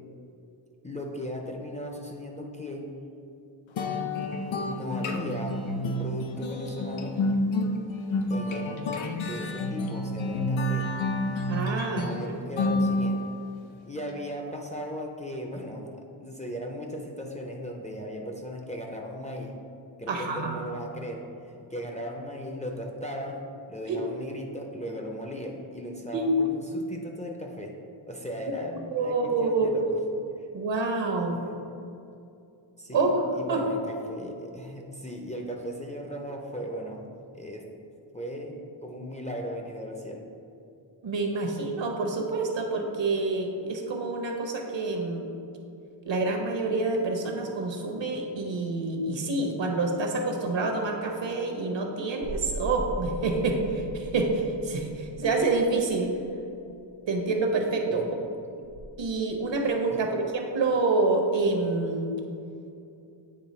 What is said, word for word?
lo que ha terminado sucediendo que no había un producto venezolano de ese tipo, o sea, de café. Ah. Y había pasado a que, bueno, sucedieran muchas situaciones donde había personas que agarraban maíz, creo que esto no lo vas a creer, que agarraban maíz, lo tostaban, lo dejaban negrito y luego lo molían y lo usaban como un sustituto del café. O sea, era una cuestión de locos. Wow. Sí, oh. y bueno, el café, sí, y el café señor Ramos fue, bueno, eh, fue como un milagro venido del cielo. Me imagino, por supuesto, porque es como una cosa que la gran mayoría de personas consume y, y sí, cuando estás acostumbrado a tomar café y no tienes, oh, se, se hace difícil. Te entiendo perfecto. Y una pregunta, por ejemplo, eh,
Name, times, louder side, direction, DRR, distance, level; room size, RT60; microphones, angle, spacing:
voice 1, 0.8-2.9 4.6-5.7 6.0-7.2 8.3-8.9 9.2-10.9 11.9-13.2 13.9-19.6 20.0-27.8 28.1-30.0 30.4-30.5 31.3-31.5 32.8-37.7 38.1-40.2 57.9-58.1 59.9-60.1, equal, 15° left, 0 dB, 0.4 m, -37 dB
sound 1, 3.8-13.4, left 1 dB, 85° left, 0.6 m, -29 dB
voice 2, 11.5-12.3 20.1-20.6 23.9-24.0 26.1-26.3 28.9-29.9 30.5-31.4 32.9-33.2 33.5-33.6 41.0-45.2 46.1-56.1 57.1-58.0 59.0-62.1, right 3 dB, 70° right, 2 dB, 1.0 m, -27 dB
sound 2, 52.2-56.7 58.6-58.9, equal, 55° left, 0.9 m, -39 dB
8.7 x 3.3 x 4.2 m, 2.6 s
wide cardioid pair, 155°, 46 cm